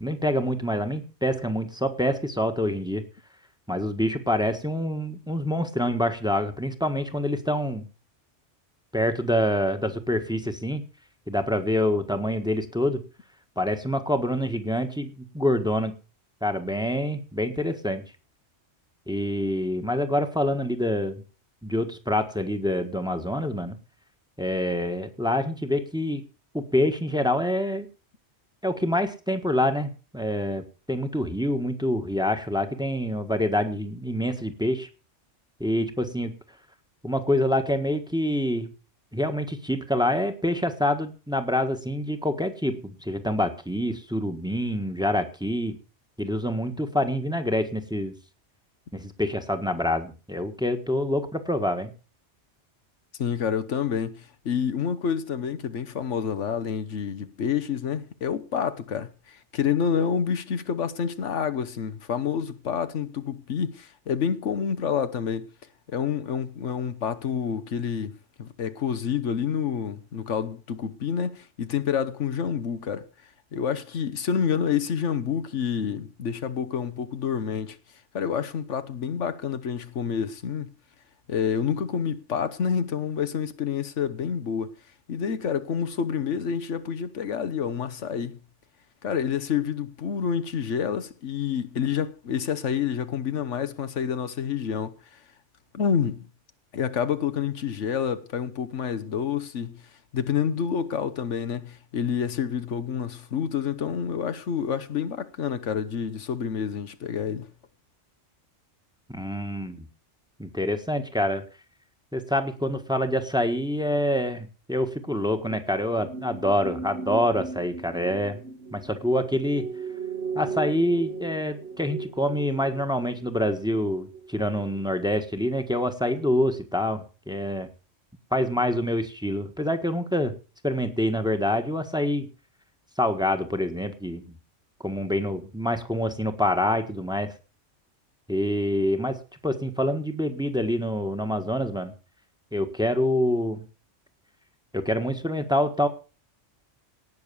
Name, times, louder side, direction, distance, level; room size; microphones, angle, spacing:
voice 1, 0.0-3.0 3.7-7.9 8.9-10.8 11.3-13.0 13.6-15.9 16.4-18.0 19.1-21.2 21.6-23.8 24.4-26.2 26.5-27.9 28.6-34.9 35.6-36.3 37.0-38.7 39.1-45.8 46.2-48.1 48.9-51.9 109.1-109.9 110.4-111.4 112.1-118.4 118.7-119.6 120.3-127.7 128.3-130.3 130.6-132.3 133.0-134.3 134.8-137.3 138.3-139.2 139.4-141.9 142.5-143.6 144.7-145.9, left 1 dB, 5° right, 1.5 m, -26 dB
voice 2, 53.2-65.5 65.9-68.1 68.4-73.1 73.5-77.8 78.1-80.7 81.3-84.7 85.1-88.4 89.0-95.2 95.7-96.3 96.7-99.8 100.1-107.5, left 7 dB, 80° left, 1.3 m, -28 dB
sound 1, 115.4-125.8 126.0-126.3, right 4 dB, 65° right, 1.9 m, -37 dB
18.0 x 6.6 x 7.0 m
omnidirectional pair, 1.2 m